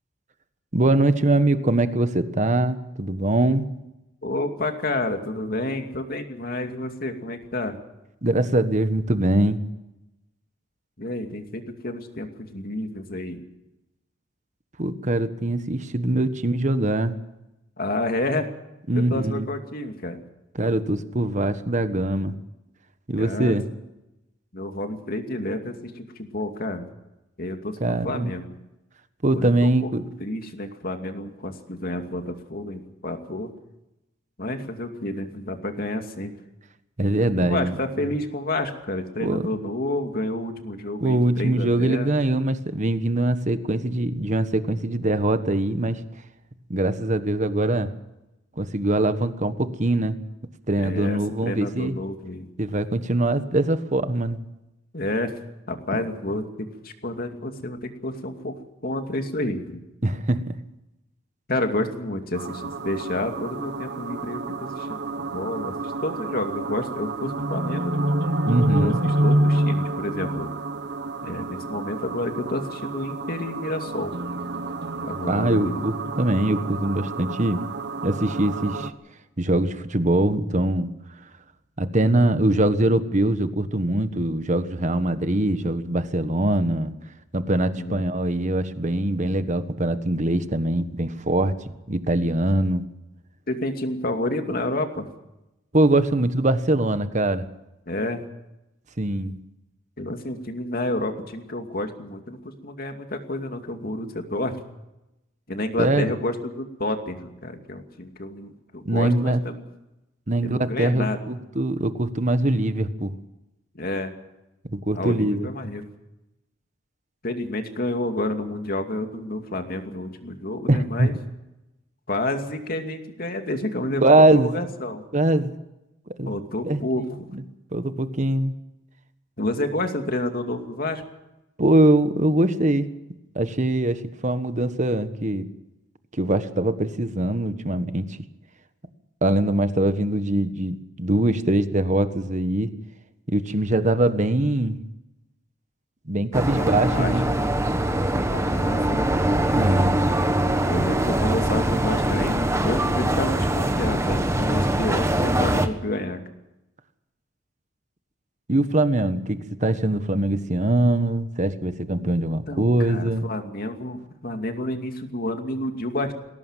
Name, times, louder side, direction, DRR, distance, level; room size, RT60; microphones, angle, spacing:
voice 1, 0.7-3.7 8.2-9.6 14.8-17.2 18.9-19.5 20.5-22.4 23.1-23.6 27.8-28.3 29.2-30.0 37.0-37.7 39.2-39.5 41.0-46.0 46.7-47.9 48.6-50.2 50.7-52.0 52.6-54.4 55.9-56.0 60.0-60.6 68.5-69.0 75.3-77.6 78.0-78.9 79.4-80.9 81.8-86.9 87.3-92.9 95.7-97.5 99.0-99.4 105.8-106.1 108.8-109.4 110.3-113.1 114.7-115.5 120.7-121.1 124.0-124.5 125.1-125.5 126.2-126.3 126.6-127.0 127.3-127.4 127.7-128.5 131.6-132.9 133.3-135.4 136.2-138.1 139.2-142.7 143.3-144.8 146.1-147.3 149.1-150.0 158.5-163.3, right 1 dB, 40° right, 11 dB, 1.3 m, -22 dB
voice 2, 4.2-7.8 11.0-13.4 17.8-18.5 18.9-20.2 23.2-23.6 24.5-26.9 27.4-28.5 29.3-29.9 30.2-33.5 34.4-36.3 37.4-42.1 50.8-52.5 54.9-55.3 55.7-58.5 58.8-59.8 61.5-68.0 68.7-70.5 71.2-74.2 75.0-75.9 87.8-88.1 93.5-95.1 97.9-98.2 100.0-104.6 105.5-109.6 110.4-111.2 113.7-114.1 114.9-115.9 117.2-121.1 122.1-124.0 124.3-125.0 126.3-127.3 129.4-131.0 146.6-147.5 147.8-149.1 150.7-156.2 162.0-162.1 162.5-166.1, left 1 dB, 50° left, 5 dB, 2.6 m, -29 dB
sound 1, 62.3-78.9, right 1 dB, 60° right, 1.4 m, -28 dB
sound 2, 146.3-155.7, right 1 dB, 15° right, 1.4 m, -23 dB
20.5 x 17.5 x 7.5 m, 0.94 s
head